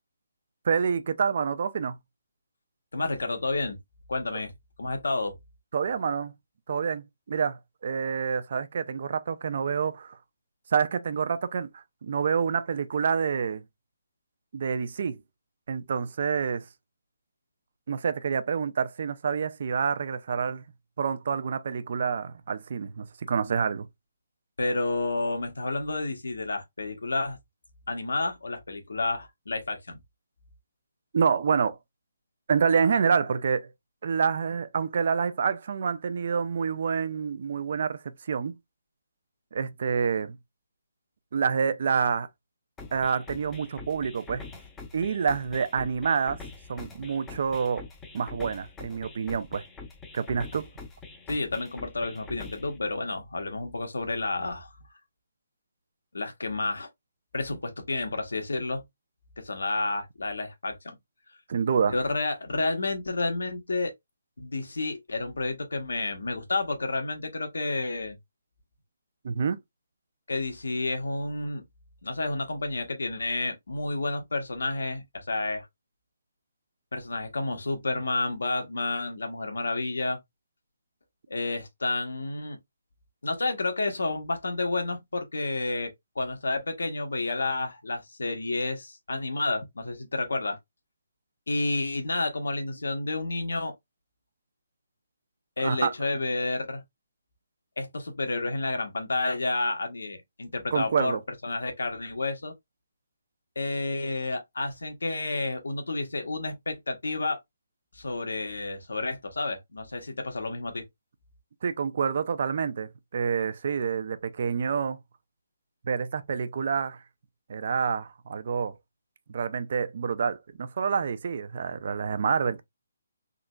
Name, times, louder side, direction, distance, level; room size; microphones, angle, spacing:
voice 1, 0.6-2.0 5.7-6.3 6.7-10.2 10.7-13.6 14.5-15.2 15.7-16.7 17.9-20.6 21.0-23.9 31.1-31.8 32.5-33.7 34.0-38.6 39.5-40.4 41.3-42.3 42.9-44.4 44.9-46.4 46.7-47.8 48.1-49.6 50.1-50.7 61.5-61.9 69.2-69.6 95.6-95.9 100.7-101.2 111.6-115.0 115.8-117.0 117.5-118.8 119.3-122.6, right 6 dB, 55° right, 0.5 m, -27 dB
voice 2, 2.9-3.8 4.1-4.5 4.8-5.4 24.6-27.4 27.9-30.0 51.3-54.7 56.1-56.9 57.3-58.8 59.4-61.0 61.8-63.9 64.4-68.2 70.3-71.6 72.0-75.7 76.9-80.2 81.3-82.6 83.2-90.6 91.5-93.7 95.6-96.8 97.8-101.2 101.4-102.5 103.5-107.4 107.9-110.8, left 2 dB, 75° left, 1.2 m, -30 dB
sound 1, 42.8-52.8, left 4 dB, 10° left, 0.7 m, -44 dB
3.7 x 2.8 x 2.3 m
figure-of-eight pair, 145°, 0 cm